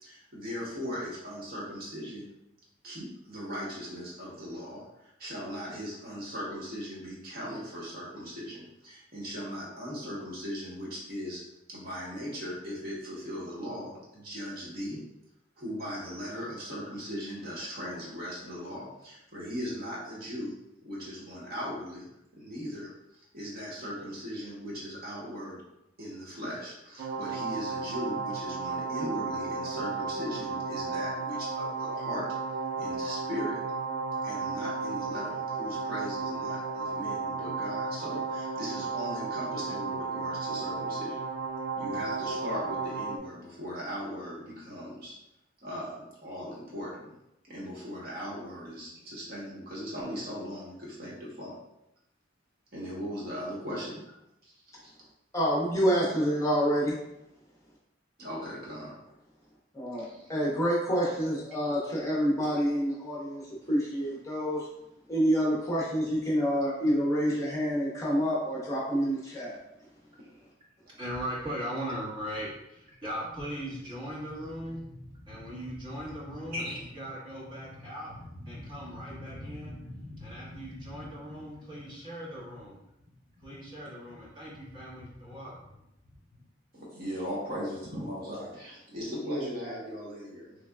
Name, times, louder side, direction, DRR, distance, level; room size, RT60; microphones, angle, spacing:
voice 1, 0.0-2.3 2.8-11.4 11.7-15.0 15.6-20.5 20.8-25.6 26.0-32.3 32.7-33.6 34.2-41.2 41.8-45.1 45.6-47.1 47.5-51.6 52.7-54.1 54.4-54.5 54.8-54.9 58.2-58.9 59.9-60.3 76.5-76.8 86.7-90.6, equal, 50° right, -6 dB, 1.1 m, -38 dB
sound 1, 27.0-43.2, right 4 dB, 80° right, 0.4 m, -34 dB
voice 2, 55.3-56.9 59.7-60.0 60.3-63.4 63.7-64.7 65.1-69.5, equal, 15° left, -5 dB, 0.8 m, -27 dB
voice 3, 71.0-82.8 83.4-85.6 86.1-86.2, equal, 25° right, -7 dB, 1.3 m, -39 dB
3.7 x 3.3 x 2.3 m, 0.85 s
head